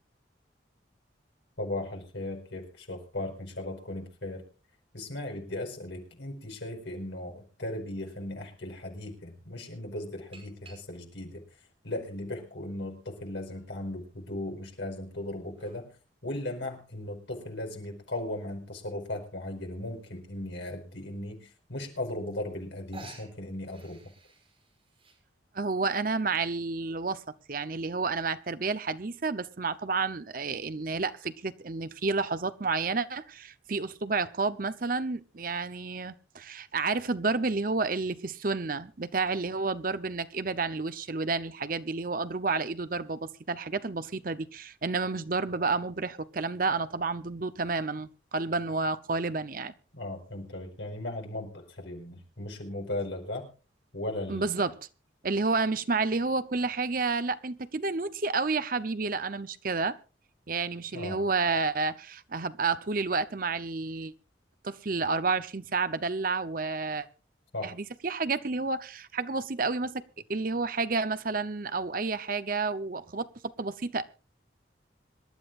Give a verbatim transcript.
صباح الخير، كيفك؟ شو أخبارك؟ إن شاء الله تكوني بخير. اسمعي، بدي أسألك، أنت شايفة إنه التربية، خلني أحكي الحديثة، مش إنه قصدي الحديثة هسه الجديدة، لا اللي بيحكوا إنه الطفل لازم تعامله بهدوء، مش لازم تضربه كذا، ولا مع إنه الطفل لازم يتقوم عن تصرفات معينة، ممكن إني أدي إني مش أضربه ضرب الأذى، بس ممكن إني أضربه. هو أنا مع الوسط، يعني اللي هو أنا مع التربية الحديثة، بس مع طبعا آه، إن لا، فكرة إن في لحظات معينة في أسلوب عقاب مثلا، يعني عارف الضرب اللي هو اللي في السنة بتاع اللي هو الضرب إنك ابعد عن الوش الودان، الحاجات دي اللي هو أضربه على إيده ضربة بسيطة، الحاجات البسيطة دي. إنما مش ضرب بقى مبرح والكلام ده، أنا طبعا ضده تماما قلبا وقالبا يعني. آه، فهمت عليك، يعني مع المنطق، خلينا نحكي مش المبالغة ولا ال... بالظبط. اللي هو مش مع اللي هو كل حاجة لا انت كده نوتي قوي يا حبيبي، لا انا مش كده. يعني مش اللي هو آه. هبقى طول الوقت مع الطفل أربعة وعشرين ساعة بدلع صح. وحديثة في حاجات اللي هو حاجة بسيطة قوي، مثلا اللي هو حاجة مثلا او اي حاجة وخبطت خبطة بسيطة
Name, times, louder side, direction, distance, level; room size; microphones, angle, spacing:
voice 1, 1.6-4.4 4.9-11.4 11.8-15.9 16.2-24.0 49.9-53.5 53.9-54.5 60.9-61.2 67.5-67.7, left 1 dB, 75° left, 4.9 m, -37 dB
man drinking vodka shots, 10.3-11.2 11.9-12.9 13.5-13.6 14.8-15.9 17.5-17.6 18.1-18.2 18.4-18.5 18.8-19.2 20.2-20.3 20.8-20.9 22.0-22.1 22.3-22.6 22.9-25.2, right 3 dB, 30° right, 5.8 m, -52 dB
voice 2, 25.5-27.2 27.5-49.7 54.3-54.8 55.2-60.0 60.5-64.1 64.6-67.1 67.6-70.0 70.3-74.1, right 4 dB, 45° right, 0.7 m, -30 dB
26.0 x 12.0 x 2.5 m
head